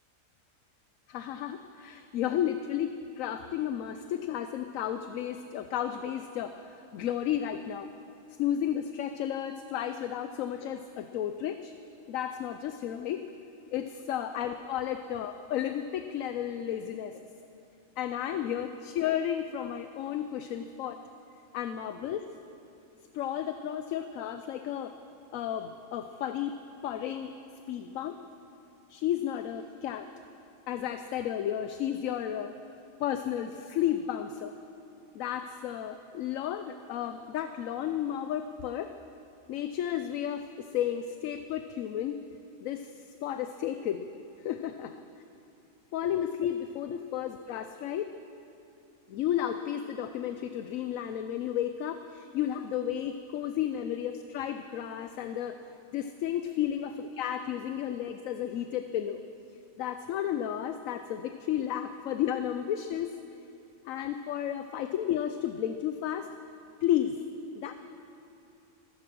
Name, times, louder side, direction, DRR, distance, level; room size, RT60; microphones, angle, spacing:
voice 1, 1.1-7.9 8.3-11.7 12.1-13.2 13.7-17.1 18.0-21.0 21.5-22.2 23.1-24.9 25.3-26.6 26.8-27.3 27.7-28.2 28.9-30.1 30.7-32.6 33.0-34.5 35.1-38.9 39.5-42.2 42.6-44.1 44.4-44.9 45.9-48.1 49.1-55.6 55.9-59.2 59.8-63.2 63.9-66.3 66.8-67.2 67.5-67.7, left 10 dB, 75° left, 9 dB, 1.0 m, -33 dB
15.5 x 13.5 x 6.2 m, 2.8 s
omnidirectional pair, 1.4 m